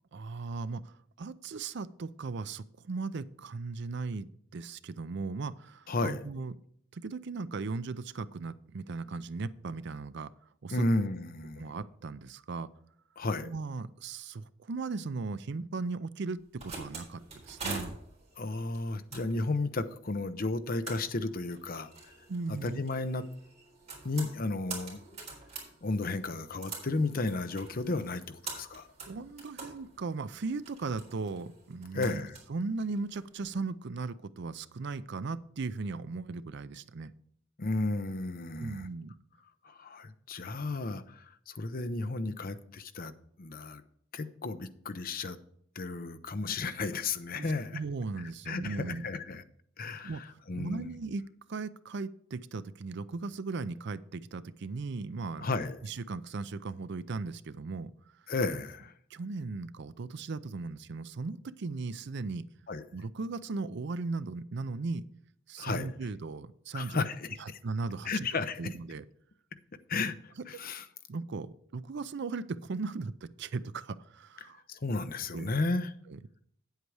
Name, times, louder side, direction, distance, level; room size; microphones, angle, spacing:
voice 1, 0.1-6.5 6.9-10.3 10.6-10.8 11.6-12.7 13.4-18.0 22.3-22.8 29.1-37.1 38.6-39.1 47.3-49.1 50.0-50.2 50.5-51.2 51.5-55.5 55.8-57.9 59.1-62.5 62.9-65.0 65.5-67.0 67.4-68.3 68.6-69.0 71.1-74.6 75.3-75.5 76.1-76.2, right 3 dB, 60° right, 0.5 m, -37 dB
voice 2, 5.9-6.2 10.7-11.7 13.2-13.5 18.4-22.1 22.6-23.2 24.0-25.0 25.8-28.9 31.9-32.3 37.6-38.9 39.6-43.1 43.4-43.8 44.1-45.4 45.8-47.8 48.5-49.4 49.8-50.9 55.4-55.8 58.3-58.9 62.7-62.8 65.6-65.9 66.7-67.6 68.1-68.7 69.9-70.8 74.7-75.9, left 3 dB, 45° left, 0.7 m, -33 dB
sound 1, 16.3-33.5, right 4 dB, 35° right, 3.8 m, -46 dB
9.2 x 8.1 x 4.8 m
head